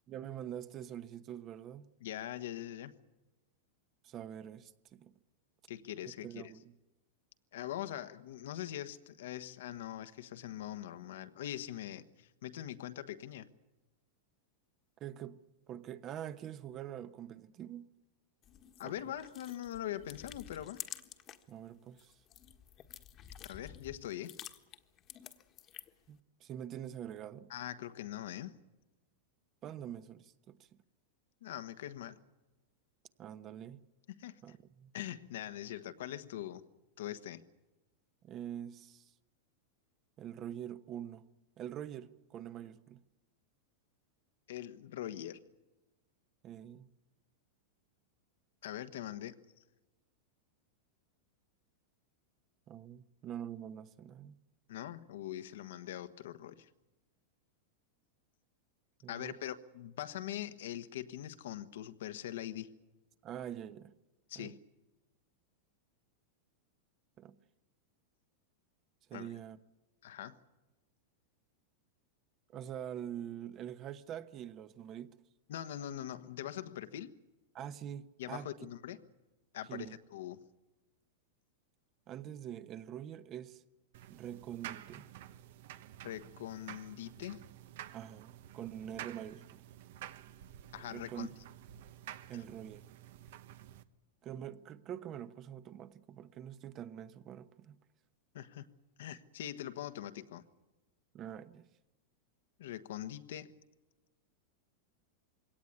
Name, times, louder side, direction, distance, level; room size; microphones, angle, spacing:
voice 1, 0.1-1.9 4.0-5.1 6.2-6.7 15.0-15.4 15.7-17.9 18.8-18.9 21.5-22.1 26.1-27.5 29.6-30.7 33.2-33.8 34.4-34.9 38.2-39.1 40.2-41.3 41.6-43.0 46.4-46.9 52.7-54.4 59.0-59.4 63.2-64.0 64.3-64.6 67.2-67.4 69.1-69.6 72.5-75.2 77.5-78.5 79.7-80.0 82.1-83.6 84.1-85.1 87.9-89.6 90.9-91.4 92.3-92.9 94.2-97.8 101.1-101.7, right 10 dB, 35° right, 1.1 m, -45 dB
voice 2, 2.0-2.9 5.7-6.5 7.5-13.5 18.8-20.8 23.4-24.3 27.5-28.5 31.4-32.2 34.1-34.4 34.9-36.6 37.0-37.4 44.5-45.4 48.6-49.4 54.7-56.7 59.1-62.7 64.3-64.6 69.1-69.3 70.0-70.4 75.5-77.1 78.2-79.0 79.5-80.4 86.0-87.4 90.7-91.3 92.3-92.4 98.3-98.7 99.0-100.4 102.6-103.5, left 12 dB, 75° left, 1.4 m, -42 dB
sound 1, 18.4-21.5 21.9-26.1, left 10 dB, 35° left, 1.4 m, -50 dB
sound 2, 83.9-93.8, right 12 dB, 70° right, 1.1 m, -50 dB
22.0 x 17.5 x 9.7 m
hypercardioid pair, 125°, 0 cm